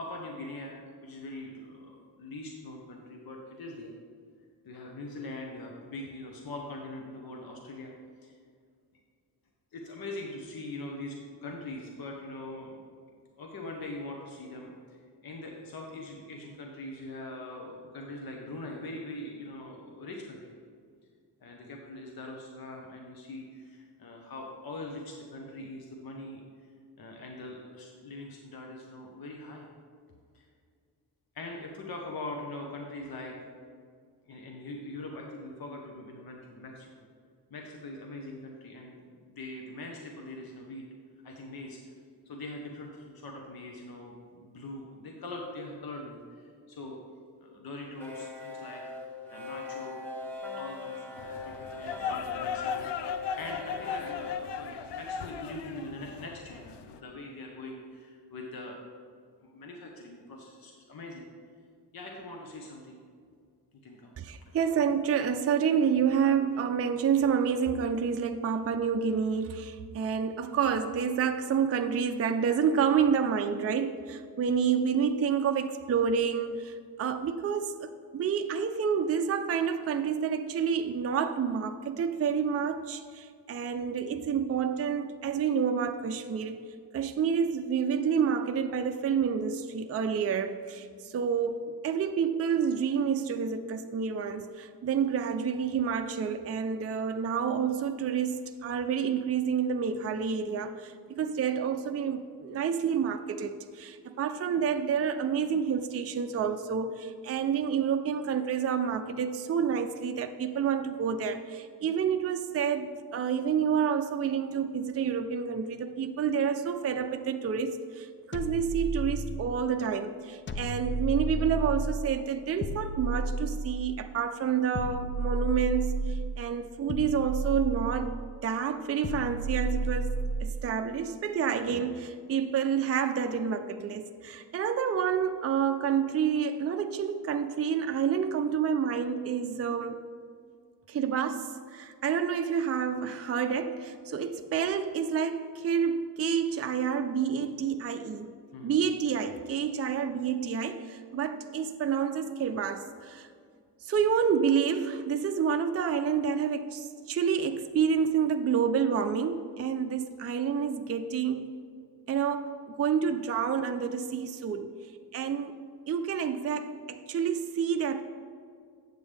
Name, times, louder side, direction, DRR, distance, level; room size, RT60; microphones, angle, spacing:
voice 1, 0.0-3.9 4.6-7.9 8.2-8.3 9.7-12.8 13.4-20.6 21.4-26.7 27.0-29.7 30.3-30.5 31.3-33.3 34.2-36.9 37.5-40.8 41.2-41.9 42.2-47.0 47.4-48.8 49.3-50.0 50.6-58.8 59.4-61.2 61.9-63.0 63.8-64.1 147.4-147.5 148.5-148.8, left 2 dB, 60° left, 0 dB, 1.0 m, -42 dB
sound 1, 47.8-54.3, left 4 dB, 5° left, 1.1 m, -41 dB
sound 2, 51.2-57.0, left 7 dB, 80° left, 0.5 m, -37 dB
voice 2, 64.2-86.6 86.9-128.2 128.4-130.1 130.4-140.0 140.9-148.3 148.6-153.3 153.8-161.5 162.1-164.7 165.1-165.5 165.9-168.0, right 7 dB, 35° right, 7 dB, 0.4 m, -29 dB
sound 3, 118.3-119.6 120.5-122.1 122.6-124.0 124.7-126.4 126.9-128.3 129.0-130.6, right 2 dB, 30° left, 0.4 m, -32 dB
8.0 x 7.1 x 3.4 m, 2.1 s
cardioid pair, 75°, 41 cm